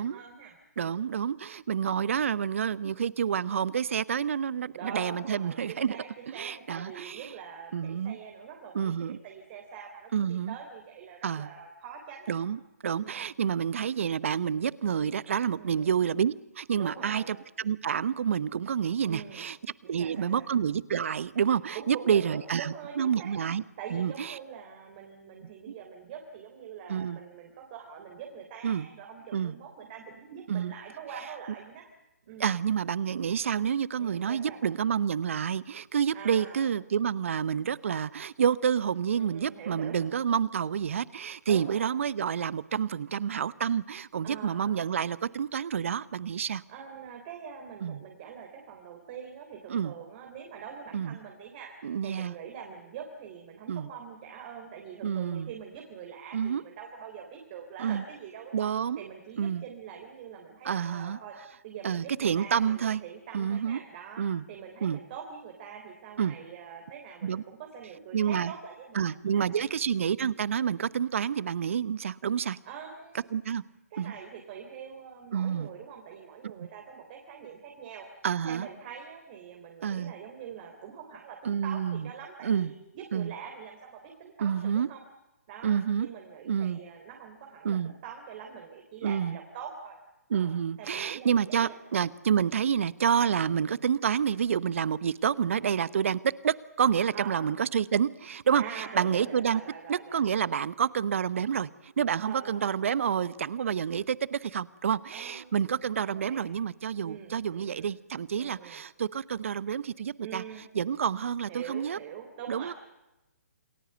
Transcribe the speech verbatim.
Đúng, đúng, đúng. Mình ngồi đó rồi mình ngơ nhiều khi chưa hoàn hồn cái xe tới nó nó nó nó đè mình thêm cái nữa. xác, chính xác. Tại Đó. vì nhất là Ừm chạy hứm. xe nữa rất là Ừm nguy hứm. hiểm, tại vì xe xa mà nó cứ Ừm đi hứm. tới như vậy là rất Ờ. là khó tránh. Đúng, đúng. Ừm. Nhưng mà mình thấy vầy nè bạn, mình giúp người đó, đó là một niềm vui là biết, nhưng mà Đúng ai trong rồi. cái tâm cảm của mình cũng có nghĩ vầy nè, Ừm, giúp thì mai mốt có người giúp lại, đúng hông? cũng Giúp cũng đi rồi, được, à, đúng rồi, hông chính nhận xác. lại. Tại vì Ừm. giống như là mình mình thì bây giờ mình giúp thì giống như là Ừm. mình mình có cơ hội mình giúp người ta, Ừm, rồi hông chừng mai ừm. mốt người ta cũng giúp mình Ừm. lại, có qua có Ừm. lại vậy đó. Ừm. À, nhưng mà bạn nghĩ nghĩ sao nếu như có người Ừm, nói sao, giúp sao? đừng có mong nhận lại, cứ giúp đi, À. cứ, kiểu bằng là, mình rất là vô tư hồn nhiên mình giúp Ừm, hiểu, mà mình hiểu, đừng có hiểu. mong cầu cái gì hết, thì Đúng cái đó rồi. mới gọi là một trăm phần trăm hảo tâm, còn giúp mà mong Ờ. nhận lại là có tính toán rồi đó, bạn nghĩ sao? Ờ, là cái, a, mình một Ừm. mình trả lời cái phần đầu tiên á, thì thường Ừm. thường á, nếu mà đối với bản Ừm. thân mình đi ha, Ừm, thì mình yeah. nghĩ là mình giúp thì mình hổng có Ừm. mong trả ơn, tại vì thường thường nhiều Ừm. khi mình giúp người lạ Ừm thì hứm. mình đâu có bao giờ biết được là Ừm. cái gì đâu, đúng hông? Đúng. Thì mình chỉ giúp Ừm. chinh là giống như là mình thấy À là, ờ, há. thôi, bây giờ mình Ờ, giúp cái người thiện ta thì tâm mình thôi. thiện tâm Ừm thôi hứm. ha, đó, Ừm. thì mình thấy Ừm. mình tốt với người ta thì sau Ừm. này, ờ, thế nào mình Đúng. cũng có sẽ người người Nhưng khác mà tốt lại với à, mình, nhưng mà với cái ừm. suy nghĩ đó người ta nói mình có tính toán thì bạn nghĩ sao, đúng sai? Ờm, Có tính toán hông? cái Ừm hứm. này thì tùy theo, ơ, mỗi Ừm. người, đúng hông? Tại vì mỗi người người Ừm. ta có một cái khái niệm khác nhau. À Theo há. mình thấy á, thì mình nghĩ Ừ. là giống như là cũng hông hẳn là tính toán gì Ừm. cho lắm, tại Ừm. vì giúp người Ừm. lạ thì làm sao mà biết tính toán Ừm được, đúng hứm. hông? Ừm Đó, hứm. nhưng mình nghĩ Ừm. thì, à, nó hông có hẳn là Ừm. tính toán cho lắm, mình nghĩ chỉ là vì Ừm. lòng tốt thôi. Ừm Ờ, hừm. theo mình nghĩ là Nhưng như mà cho vậy á. ờ, cho mình thấy vầy nè, cho là mình có tính toán đi, ví dụ mình làm một việc tốt, mình nói đây là tôi đang tích đức, có nghĩa là trong lòng mình Ờ. có suy tính, đúng hông? À, hiểu, Bạn hiểu, nghĩ tôi hiểu, đang rồi, tích rồi, đức rồi, có rồi. nghĩa là bạn có cân đo đong đếm rồi, nếu bạn hông có cân đo Ờ. đong đếm, ôi, chẳng có bao giờ nghĩ tới tích đức hay không, đúng hông? Ờ, Mình có cân đo đong đếm rồi, nhưng mà cho dù ừm. cho dù như vậy đi, thậm chí là Ừm, ừm. tôi có cân đo đong đếm khi tôi giúp người ta, Ừm. vẫn còn hơn là tôi không Hiểu, giúp, hiểu, đúng đúng rồi. hông?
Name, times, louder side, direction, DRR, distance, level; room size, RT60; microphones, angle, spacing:
voice 1, 0.0-1.0 4.7-12.5 13.0-13.3 15.0-15.2 15.6-15.9 16.8-17.3 19.0-19.5 19.8-20.5 21.7-23.4 23.8-31.9 32.3-32.5 34.0-34.6 36.1-36.7 39.1-39.9 41.5-41.9 44.2-44.9 46.7-51.7 52.0-58.7 59.0-61.3 61.6-69.1 69.3-69.8 72.6-73.3 73.9-78.1 78.4-85.0 85.5-90.0 90.3-90.5 90.8-92.1 93.2-93.7 97.1-97.5 98.6-100.2 102.2-103.3 105.1-105.9 106.2-106.4 107.0-107.9 108.4-108.8 110.2-110.7 111.5-112.7, right 7 dB, 35° right, 1 dB, 3.6 m, -44 dB
voice 2, 0.8-6.0 6.3-7.3 7.7-8.2 8.7-9.2 10.1-10.6 11.2-11.5 12.3-19.6 19.8-23.6 23.9-24.4 25.7-25.8 26.9-27.2 28.6-28.9 29.3-29.6 30.5-30.7 32.4-46.6 47.8-48.0 49.7-49.9 50.9-51.2 51.8-52.3 53.7-53.9 55.0-55.5 56.3-56.6 57.8-58.0 58.5-59.1 59.4-59.6 60.6-61.2 61.8-63.0 63.3-63.8 64.2-64.4 64.8-65.0 66.2-66.3 67.2-67.4 68.1-68.5 68.9-72.6 73.3-73.6 74.0-74.1 75.3-75.7 76.6-76.7 78.2-78.7 79.8-80.1 81.4-82.1 82.4-82.7 83.1-83.3 84.4-84.9 85.6-86.1 86.5-86.8 87.6-87.9 89.0-89.4 90.3-99.6 99.9-110.4 110.7-112.0 112.5-112.7, right 8 dB, 55° right, 18 dB, 0.9 m, -28 dB
28.5 x 19.5 x 8.0 m, 0.97 s
figure-of-eight pair, 135°, 8 cm